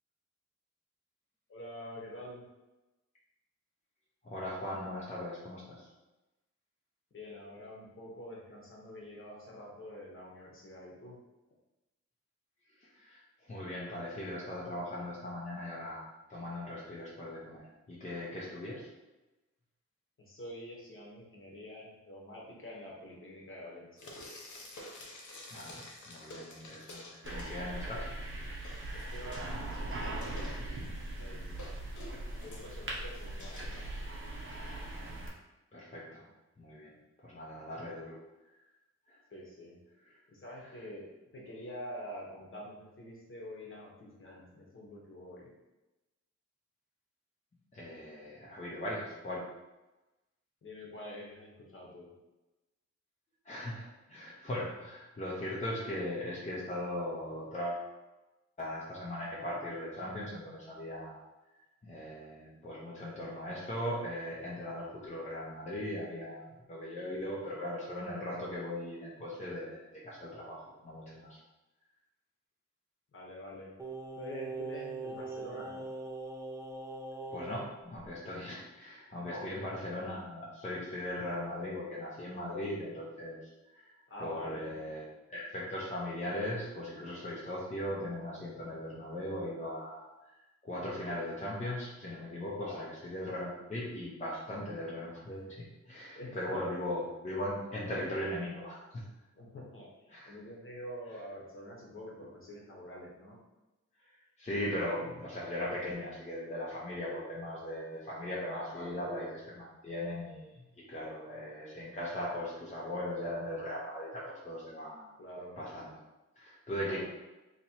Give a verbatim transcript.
Hola, ¿qué tal? Hola Juan, buenas tardes, ¿cómo estás? Bien, ahora un poco descansando que he llegado hace rato de la universidad. ¿Y tú? Muy bien, parecido. He estado trabajando esta mañana y ahora tomando un respiro después de comer. ¿Y qué, qué estudias? Estoy estudiando ingeniería en geomática en la Politécnica de Valencia. Ah, muy bien, muy interesante. ¿En qué año estás? Estoy ahora en el segundo año, el segundo semestre del segundo año. Perfecto, muy bien. Pues nada, a darle duro. Sí, sí. Y sabes que te quería contar, no sé si viste hoy las noticias de fútbol que hubo hoy. Eh, ha habido varias, ¿cuál? Dime cuáles has escuchado tú. Bueno, lo cierto es que es que he estado tra- esta semana hay partidos de Champions, entonces había eh, pues mucho en torno a eso, eh, enterado al futuro Real Madrid, había lo que yo he oído, pero claro, solo en el rato que voy en el coche de, de casa al trabajo, no mucho más. Vale, vale. Tú eres, tú eres del Barcelona, ¿no? Pues no, aunque estoy, aunque estoy en No. Barcelona, soy, soy del Real Madrid porque nací en Madrid, entonces Ah, por vale. eh, efectos familiares, pues incluso soy socio, tengo un asiento en el Bernabéu, he ido a cuatro finales de Champions, si no me equivoco, o sea que soy del Real Madrid y bastante del Real Madrid, sí. Pero bueno, vivo, vivo en, en territorio enemigo. A mí se me ha ido a Barcelona, supongo que por cuestiones laborales, ¿no? Sí, pero, o sea, yo era pequeño, así que de la familia, por temas de, de familia, pero aún Ah, así vale. las raíces permanecen y, y claro, eh, si en casa pues tus abuelos ya eran del Real Madrid, y tal, pues todo se va Claro, pasando. ¿Tú de qué claro.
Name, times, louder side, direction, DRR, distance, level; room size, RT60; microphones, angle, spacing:
voice 1, 1.5-2.4 7.1-11.2 20.2-24.2 28.9-30.4 31.2-31.6 32.4-33.7 39.3-39.8 40.3-41.0 41.3-45.5 50.6-52.1 73.1-73.7 74.2-75.9 79.2-79.5 82.5-82.6 84.1-84.7 92.6-92.9 96.2-96.7 99.3-103.4 108.5-109.0 115.2-115.6 116.8-117.0, left 1 dB, 45° left, -3 dB, 1.0 m, -46 dB
voice 2, 4.2-5.9 12.8-13.2 13.5-18.9 25.5-25.8 26.1-28.1 32.1-32.2 35.7-36.3 36.6-38.2 39.1-39.2 47.7-49.5 53.4-57.9 58.6-61.2 61.8-71.4 77.3-83.4 83.7-83.9 84.2-90.0 90.6-95.6 95.9-99.0 100.1-100.4 104.4-115.1 115.6-116.0 116.4-117.0, left 1 dB, 25° left, -6 dB, 0.6 m, -39 dB
Frying (food), 24.0-28.0 28.3-34.3, left 1 dB, 85° left, 0.8 m, -50 dB
sound 1, 27.2-35.3, right 1 dB, 45° right, 0.8 m, -40 dB
Singing, 73.8-77.7 78.0-78.1, right 3 dB, 10° right, 0.3 m, -41 dB
2.9 x 2.8 x 4.2 m, 1.0 s
wide cardioid pair, 180°, 29 cm